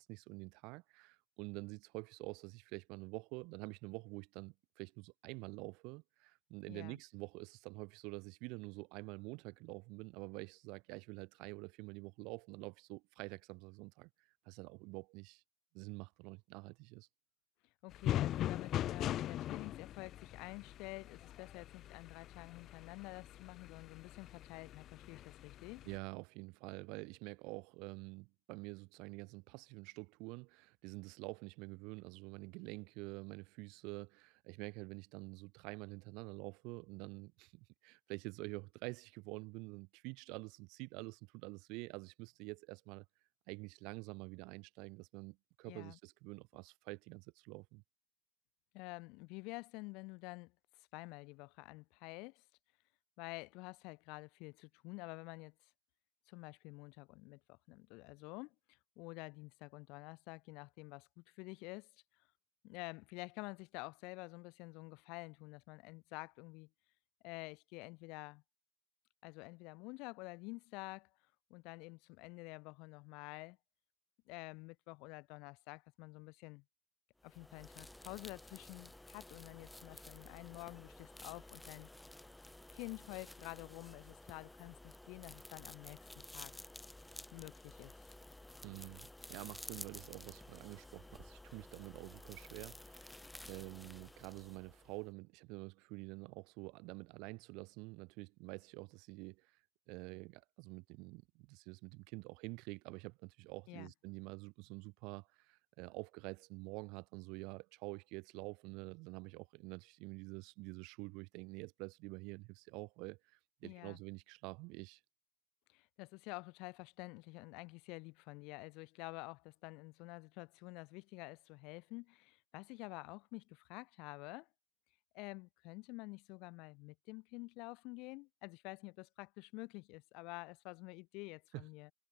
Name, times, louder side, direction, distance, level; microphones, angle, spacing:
voice 1, 0.0-14.1 14.5-15.4 15.7-17.1 25.8-43.1 43.5-47.8 88.6-93.2 93.5-99.6 99.9-115.0 131.5-131.6, right 27 dB, 75° right, 2.0 m, -48 dB
voice 2, 6.7-7.0 17.8-25.8 45.7-46.0 48.7-50.5 50.8-52.4 53.2-55.5 56.3-61.9 62.6-66.7 67.2-68.4 69.2-71.1 71.5-73.6 74.3-76.6 77.2-81.9 82.7-86.5 87.3-88.1 103.7-103.9 113.6-114.0 115.7-124.5 125.1-131.9, left 27 dB, 75° left, 3.9 m, -49 dB
sound 1, 17.9-26.0, left 12 dB, 40° left, 1.6 m, -41 dB
sound 2, 77.2-95.0, left 1 dB, 5° left, 0.6 m, -53 dB
cardioid pair, 170°, 0 cm